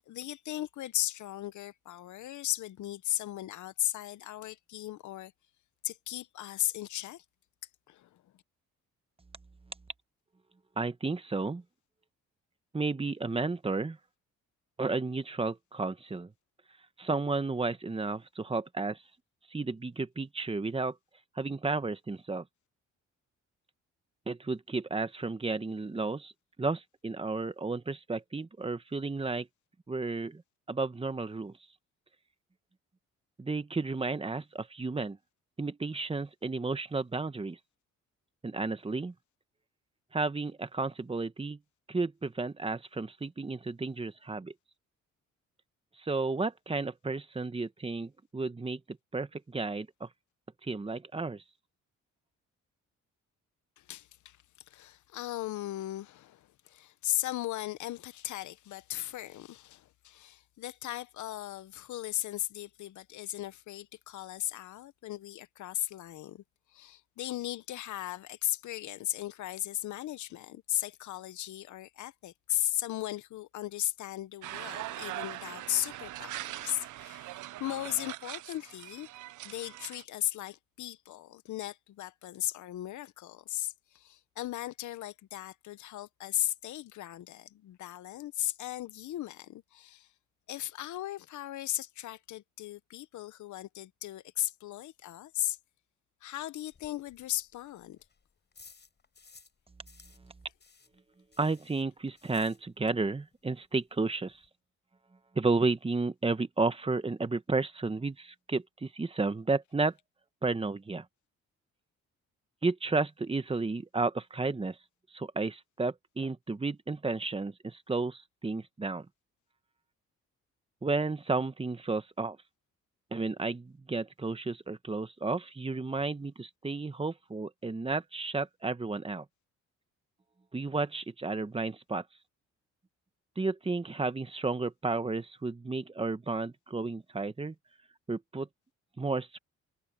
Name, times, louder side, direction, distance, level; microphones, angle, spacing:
voice 1, 0.1-5.3 5.8-7.2 7.9-8.1 53.9-54.4 54.7-66.4 66.7-79.1 79.4-90.1 90.5-95.6 96.2-98.0, left 14 dB, 75° left, 1.0 m, -36 dB
voice 2, 10.8-11.6 12.7-14.0 14.8-16.3 17.0-19.0 19.5-20.9 21.4-22.4 24.3-26.3 26.6-29.5 29.9-30.4 30.7-31.5 33.4-35.2 35.6-37.6 38.4-39.1 40.1-41.6 41.9-44.5 46.0-50.1 50.6-51.4 101.4-104.4 105.3-109.9 110.4-111.0 112.6-114.8 115.1-119.1 120.8-122.4 123.1-129.2 130.5-132.0 133.4-137.5 138.1-138.5 139.0-139.4, right 3 dB, 20° right, 1.3 m, -32 dB
sound 1, 74.4-80.0, right 15 dB, 80° right, 0.8 m, -41 dB
sound 2, 96.7-99.6 99.8-103.1 103.3-103.4 103.7-103.8 104.0-104.5, left 5 dB, 35° left, 7.7 m, -58 dB
cardioid pair, 90°, 30 cm